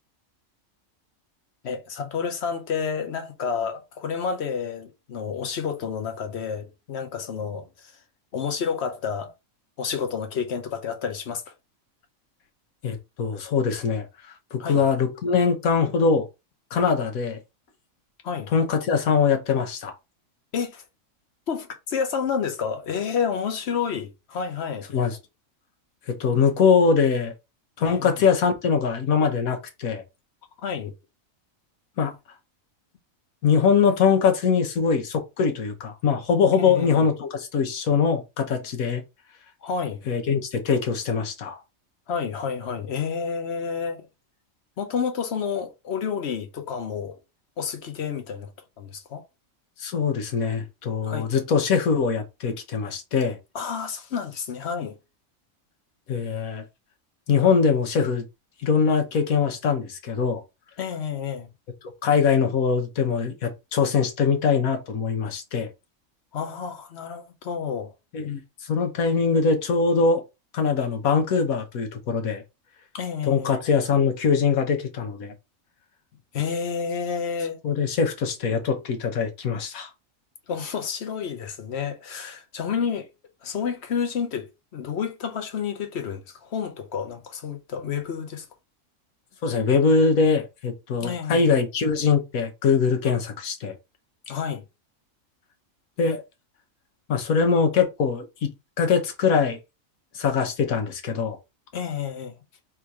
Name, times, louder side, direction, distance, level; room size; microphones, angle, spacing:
voice 1, 1.6-8.0 8.3-9.3 9.8-11.5 14.6-14.8 18.2-18.5 20.5-20.8 21.5-24.9 27.8-28.2 30.6-30.9 36.6-37.1 39.6-40.0 42.1-44.1 44.8-47.2 47.6-48.5 48.8-49.2 51.0-51.3 53.5-55.0 60.8-61.5 66.3-67.9 72.9-73.6 76.3-77.6 80.5-83.1 83.4-88.5 91.0-91.5 94.3-94.6 101.7-102.3, left 6 dB, 55° left, 1.1 m, -30 dB
voice 2, 12.8-14.1 14.5-16.3 16.7-17.4 18.5-19.9 24.9-25.2 26.1-27.3 27.8-30.0 32.0-32.1 33.4-39.0 40.1-41.6 49.8-53.4 56.1-56.6 57.3-58.2 58.6-60.4 62.0-65.7 68.1-70.2 70.5-72.4 73.3-75.3 77.6-79.9 89.4-93.8 96.0-96.2 97.1-99.6 100.1-101.4, left 5 dB, 85° left, 1.4 m, -22 dB
3.5 x 2.7 x 4.7 m
omnidirectional pair, 1.4 m